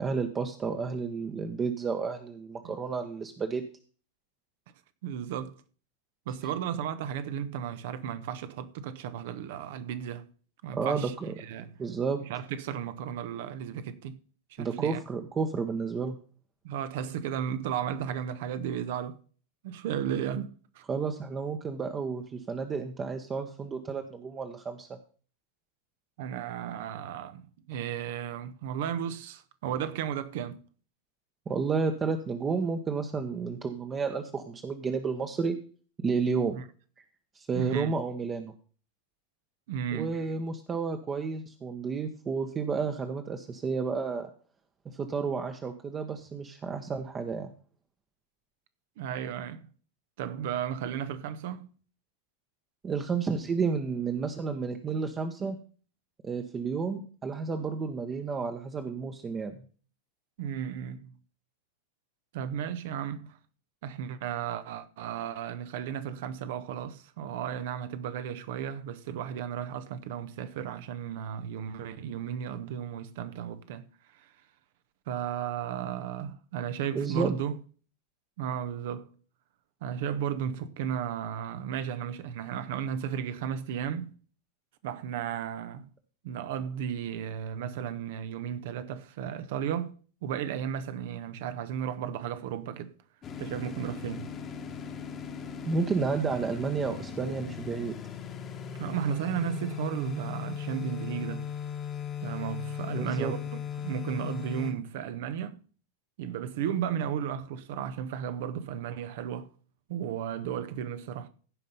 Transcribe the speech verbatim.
أهل الباستا وأهل ال البيتزا وأهل المكرونة الاسباجيتي. بالظبط. بس برضه انا سمعت حاجات اللي انت مش عارف، ما ينفعش تحط كاتشب على ال- على البيتزا، ما اه ده ينفعش. ك- مش بالظبط. عارف تكسر المكرونه ال- الاسباجيتي، مش ده عارف ليه يعني. كفر كفر بالنسبة له. اه تحس كده ان انت لو عملت حاجه من الحاجات دي بيزعلوا، مش فاهم ليه يعني. خلاص احنا ممكن بقى، وفي الفنادق انت عايز تقعد في فندق تلات نجوم ولا خمسة؟ انا إيه والله، بص هو ده بكام وده بكام؟ والله تلات نجوم ممكن مثلا من تمنمية ل ألف وخمسمية جنيه بالمصري لليوم، في روما أو ميلانو. امم. ومستوى كويس ونضيف، وفي بقى خدمات أساسية بقى، فطار وعشاء وكده، بس مش أحسن حاجة يعني. ايوه ايوه. طب آه، خلينا في الخمسه. الخمسة يا سيدي من من مثلا من اتنين لخمسة آه، في اليوم، على حسب برضو المدينة وعلى حسب الموسم يعني. امم. طب ماشي يا عم. احنا آه نخلينا في الخمسة بقى وخلاص. اه يا نعم هتبقى غالية شوية، بس الواحد يعني رايح أصلا كده ومسافر عشان آه، يوم يومين يقضيهم ويستمتع وبتاع. فأنا شايف بالظبط. برضو. اه بالظبط. أنا شايف برضو نفكنا. ماشي، احنا مش احنا احنا قلنا هنسافر يجي خمس أيام. فاحنا نقضي آه، مثلا يومين ثلاثة في إيطاليا، وباقي الأيام مثلا ايه، أنا مش عارف، عايزين نروح برضو حاجة في أوروبا كده. أنت شايف ممكن نروح فين؟ ممكن نعدي على ألمانيا أو إسبانيا، مش بعيد. اه ما احنا صحيح، انا نسيت حوار الشامبيونز ليج ده. يعني ما هو في المانيا بالظبط. برضه ممكن نقضي يوم في المانيا. يبقى بس اليوم بقى من اوله لاخره الصراحه، عشان في حاجات برضه في المانيا حلوه ودول كتير نفسي اروح.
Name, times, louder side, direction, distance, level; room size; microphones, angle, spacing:
voice 1, 0.0-3.6 10.8-11.3 11.8-12.2 14.6-16.2 20.9-25.0 31.5-35.6 36.0-36.5 37.0-37.1 37.3-38.5 39.9-44.3 44.9-47.5 52.8-55.6 56.2-59.6 76.9-77.4 95.6-98.0 102.9-103.3, right 5 dB, 20° right, 1.1 m, -31 dB
voice 2, 5.0-5.6 6.3-10.3 10.6-11.7 12.2-14.2 14.5-15.0 16.6-19.2 19.6-20.8 26.2-30.6 36.5-36.6 37.5-38.0 39.7-40.1 49.0-49.7 50.2-51.7 60.4-61.2 62.3-63.4 63.8-73.8 74.1-74.3 75.1-77.6 78.4-79.1 79.8-84.2 84.8-85.9 86.2-92.9 93.4-94.4 98.8-101.6 102.2-103.4 103.8-105.6 106.2-109.5 109.9-111.3, right 9 dB, 50° right, 1.1 m, -34 dB
sound 1, 93.2-104.8, left 7 dB, 30° left, 1.5 m, -38 dB
16.0 x 5.3 x 5.5 m
figure-of-eight pair, 90°, 0 cm